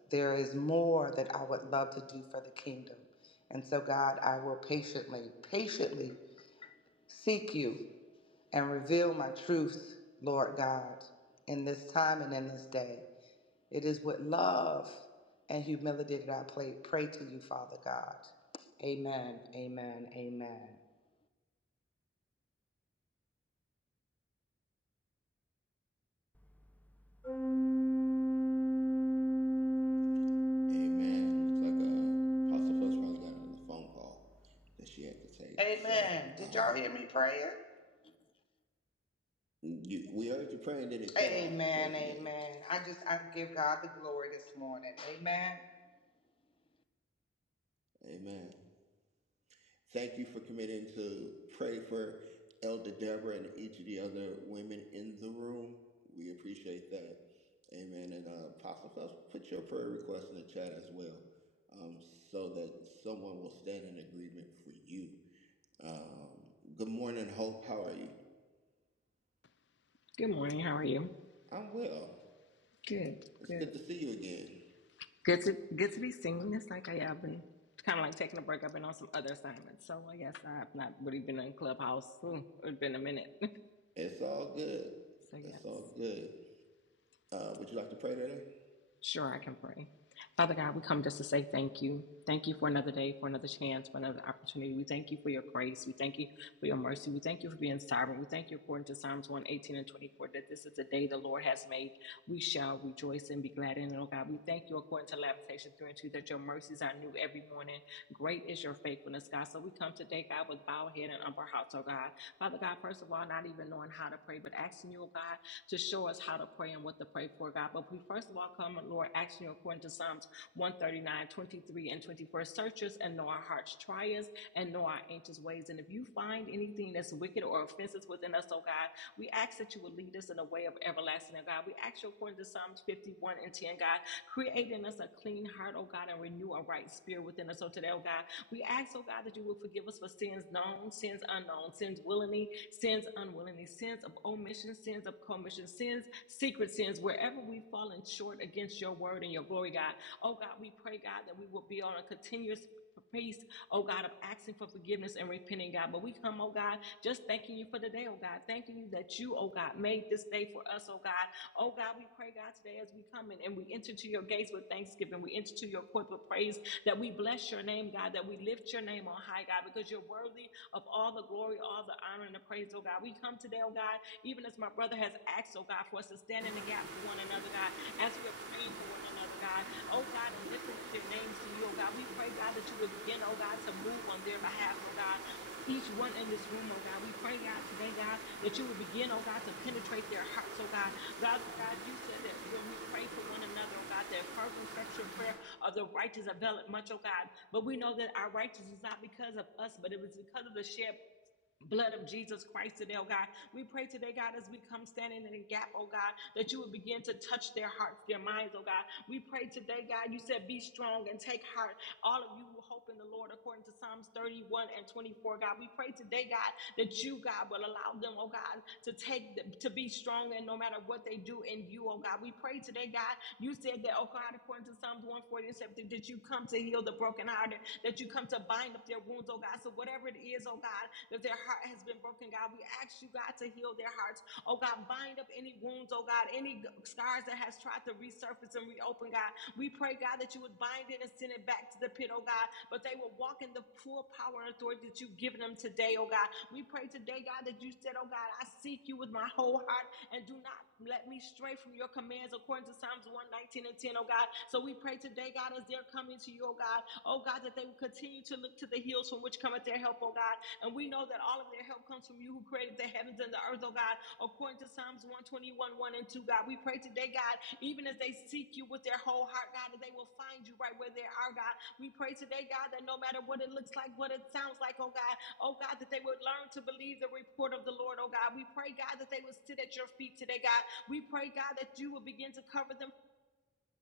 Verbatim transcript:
There is more that I would love to do for the kingdom. And so, God, I will patiently, patiently seek you and reveal my truth, Lord God, in this time and in this day. It is with love and humility that I pray, pray to you, Father God. Amen, amen, amen. She had to take. Amen. So, Did y'all hear me praying? You, we heard you praying. Did it? Amen. Amen. I just I give God the glory this morning. Amen. Amen. Thank you for committing to pray for Elder Deborah and each of the other women in the room. We appreciate that. Amen. And uh, Apostle Phelps, put your prayer request in the chat as well. Um, so that someone will stand in agreement for you. Um, good morning, Hope. How are you? Good morning. How are you? I'm well. Good. It's good, good to see you again. Good to good to be singing this like I have been. Kind of like taking a break. I've been on some other assignments, so I guess I've not really been in Clubhouse. Hmm, it's been a minute. It's all good. So, yes. It's all good. Uh, would you like to pray today? Sure, I can pray. Father God, we come just to say thank you. Thank you for another day, for another chance, for another opportunity. We thank you for your grace. We thank you for your mercy. We thank you for being sovereign. We thank you according to Psalms one eighteen and twenty-four that this is the day the Lord has made. We shall rejoice and be glad in it, oh God. We thank you according to Lamentations three and two that your mercies are new every morning. Great is your faithfulness, God. So we come today, God, with bowed head and humble hearts, oh God. Father God, first of all, not even knowing how to pray, but asking you, oh God, to show us how to pray and what to pray for, God. But we first of all come, Lord, asking you according to Psalms one thirty-nine, twenty-three, and twenty-four. Search us and know our hearts. Try us and know our anxious ways. And if you find anything that's wicked or offenses within us, oh God, we ask that you would lead us in a way of everlasting, oh God. We ask you according to Psalms fifty-one and ten, God, create in us a clean heart, oh God, and renew a right spirit within us. So today, oh God, we ask, oh God, that you will forgive us for sins known, sins unknown, sins willingly, sins unwillingly, sins of omission, sins of commission, sins, secret sins, wherever we've fallen short against your word and your glory, God. Oh God, we pray, God, that we will be on a continuous pace, oh God, of asking for forgiveness and repenting, God. But we come, oh God, just thanking you for the day, oh God, thanking you that you, oh God, made this day for us, oh God. Oh God, we pray, God, today as we come in and we enter to your gates with thanksgiving, we enter to your court with praise, that we bless your name, God, that we lift your name on high, God, because you're worthy of all the glory, all the honor, and the praise, oh God. We come today, oh God, even as my brother has asked, oh God, for us to stand in the gap for one another, God, as we are praying for one another, God. Oh God, and lifting their names to you, oh God. We pray, God, that you would begin, oh God, to move on their behalf, oh God. Each one in this room, oh God. We pray, God, today, God, that you would begin, oh God, to penetrate their hearts, oh God. God, God, you said that when we pray for one another, oh God, that fervent, effectual prayer of the righteous availeth much, oh God. But we know that our righteousness is not because of us, but it was because of the shed blood of Jesus Christ today, oh God. We pray today, God, as we come standing in the gap, oh God, that you would begin to touch their hearts, their minds, oh God. We pray today, God, you said be strong and take heart. All of you who hope in the Lord, according to Psalms thirty-one and twenty-four, God. We pray today, God, that you, God, will allow them, oh God, to take them, to be strong, and no matter what they do in you, oh God. We pray today, God, you said that, oh God, according to Psalms one forty-seven, that you come to heal the brokenhearted, that you come to bind up their wounds, oh God. So whatever it is, oh God, that their heart has been broken, God, we ask you, God, to heal their hearts, oh God. Bind up any wounds, oh God, any scars that has tried to resurface and reopen, God. We pray, God, that you would bind it and send it back to the pit, oh God, but they will walk in the full power and authority that you've given them today, oh God. We pray today, God, that you said, oh God, I seek you with my whole heart and do not let me stray from your commands, according to Psalms one nineteen and ten, oh God. So we pray today, God, as they're coming to you, oh God, oh God, that they will continue to look to the hills from which cometh their help, oh God. And we know that all of their help comes from you who created the heavens and the earth, oh God, according to Psalms one twenty-one, one and two, God. We pray today, God, even as they seek you with their whole heart, God, that they will find you right where they are, God. We pray today, God, that no matter what it looks like, what it sounds like, oh God, oh God, that they would learn to believe the report of the Lord, oh God. We pray, God, that they would sit at your feet today, God. We pray, God, that you will begin to cover them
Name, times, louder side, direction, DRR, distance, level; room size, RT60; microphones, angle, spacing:
voice 1, 0.1-3.0 3.5-6.2 6.6-6.7 7.1-7.8 8.5-10.0 10.2-11.1 11.5-13.0 13.7-15.0 15.5-18.2 18.8-20.7 35.6-37.6 41.2-45.6, left 2 dB, 30° left, 11 dB, 1.4 m, -35 dB
Organ, 27.2-33.8, equal, 10° left, 1.1 m, -32 dB
voice 2, 30.7-34.2 34.8-35.6 35.9-36.7 39.6-41.5 41.7-42.3 48.0-48.6 49.6-55.8 56.1-57.1 57.7-61.2 61.7-65.1 65.8-66.4 66.6-68.1 71.5-72.1 73.6-74.6 84.0-84.9 85.4-86.3 87.3-88.4, right 1 dB, 35° right, 7 dB, 2.4 m, -44 dB
voice 3, 70.2-71.1 72.8-73.7 75.0-77.4 77.8-83.5 85.3-85.6 89.0-89.9 90.2-152.7 153.1-185.4 185.7-201.0 201.6-282.9, left 4 dB, 70° left, 17 dB, 0.9 m, -39 dB
sound 1, 176.4-195.3, right 2 dB, 70° right, 6.1 m, -45 dB
23.5 x 20.0 x 8.4 m, 1.3 s
head